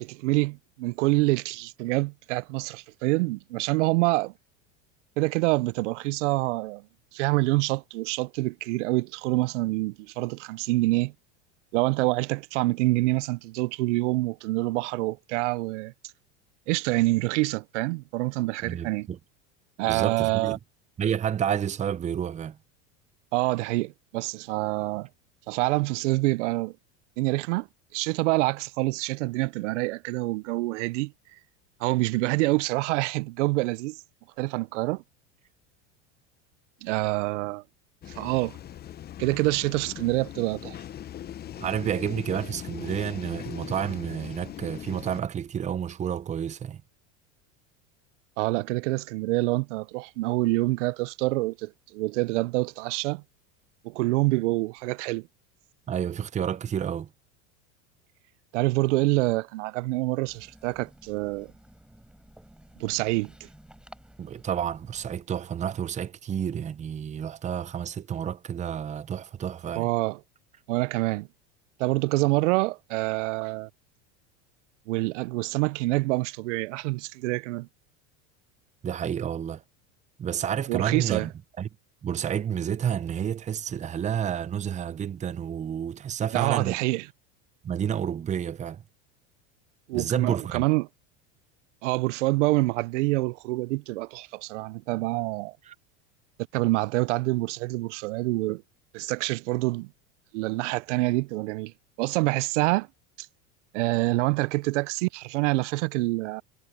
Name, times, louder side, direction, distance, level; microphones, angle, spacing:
voice 1, 0.0-4.3 5.2-6.8 7.1-11.1 11.7-15.9 16.7-19.1 19.8-20.6 23.3-25.1 25.5-26.8 27.2-27.7 27.9-31.1 31.8-34.0 34.4-35.0 36.8-37.6 38.1-38.6 39.2-40.8 48.4-53.2 53.8-55.3 58.5-61.5 62.8-63.5 69.7-70.2 70.7-71.3 71.8-73.7 74.9-77.7 80.7-81.3 86.3-87.0 89.9-90.9 91.8-95.6 96.5-98.6 98.9-99.9 100.3-101.7 102.0-102.9 103.2-103.3 103.7-106.4, right 22 dB, 80° right, 0.6 m, -26 dB
voice 2, 18.6-19.2 19.9-20.6 21.0-22.6 41.6-46.8 55.9-57.1 64.2-69.9 78.8-79.6 80.2-81.3 81.6-81.7 82.0-86.8 87.6-88.8 89.9-90.6 95.7-95.8, right 9 dB, 20° right, 0.6 m, -30 dB
sound 1, 38.0-45.2, left 10 dB, 25° left, 0.7 m, -40 dB
sound 2, 60.3-65.2, right 1 dB, 5° right, 3.9 m, -53 dB
supercardioid pair, 115°, 35 cm